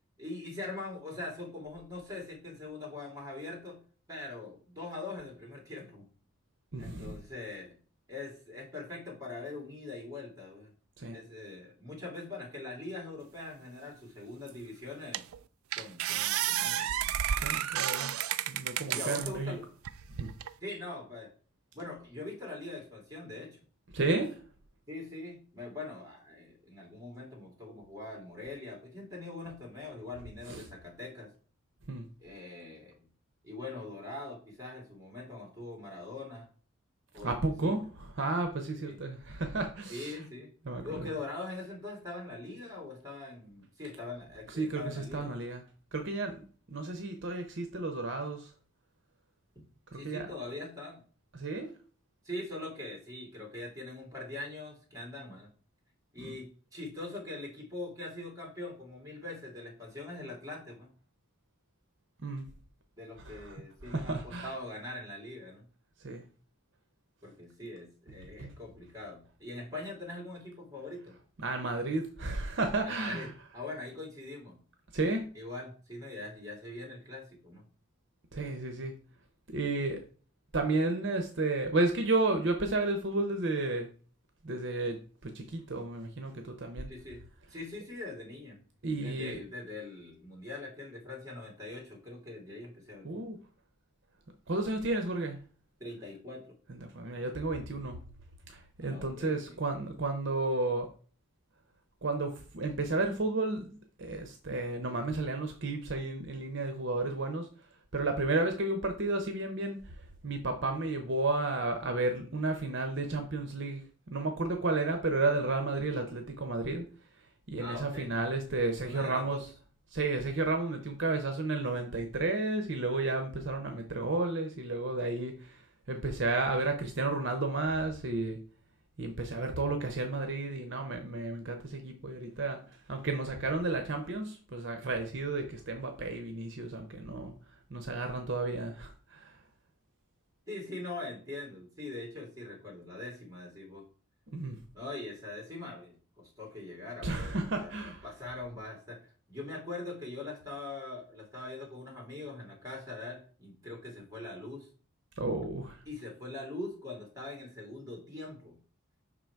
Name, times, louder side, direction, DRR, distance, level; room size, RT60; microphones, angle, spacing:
voice 1, 0.2-3.8 4.1-6.1 6.8-7.7 8.1-10.7 11.1-15.3 15.7-16.9 18.9-19.7 20.6-21.3 21.7-23.6 24.9-31.3 32.2-33.1 33.4-36.5 37.1-37.4 37.6-37.7 38.8-39.0 39.9-40.5 40.8-45.4 49.9-51.0 52.2-55.5 56.1-60.9 63.0-65.7 67.2-71.2 72.8-73.3 73.5-74.6 75.3-77.7 86.9-87.2 87.5-88.6 89.0-93.3 95.8-96.5 98.8-99.5 117.6-118.1 118.8-119.4 140.5-143.8 144.7-154.7 155.9-158.6, left 2 dB, 15° right, -1 dB, 2.2 m, -42 dB
voice 2, 6.7-7.2 11.0-11.2 17.4-18.1 18.5-19.5 20.1-20.3 23.9-24.4 30.5-30.6 31.9-32.1 37.2-40.1 40.7-41.1 44.5-45.6 45.9-48.5 49.9-50.3 51.3-51.7 56.3-56.4 62.2-62.5 63.2-63.6 63.8-64.5 66.0-66.2 68.4-68.6 71.4-73.3 74.9-75.2 78.3-78.9 79.5-80.0 80.5-83.9 84.4-86.9 88.8-89.4 93.0-93.4 94.5-95.4 96.7-98.0 98.5-100.9 102.0-107.5 107.9-109.8 110.2-113.8 114.1-116.8 117.5-119.4 119.9-128.4 129.0-132.6 132.9-137.3 137.7-139.4 144.3-144.6 147.0-148.0 155.2-155.8, right 2 dB, 60° right, 5 dB, 0.8 m, -32 dB
Noisy Door, 14.5-14.6 15.1-15.4 15.7-19.3 19.8-20.5, right 11 dB, 90° right, 0.3 m, -31 dB
5.7 x 3.9 x 4.5 m, 0.41 s
head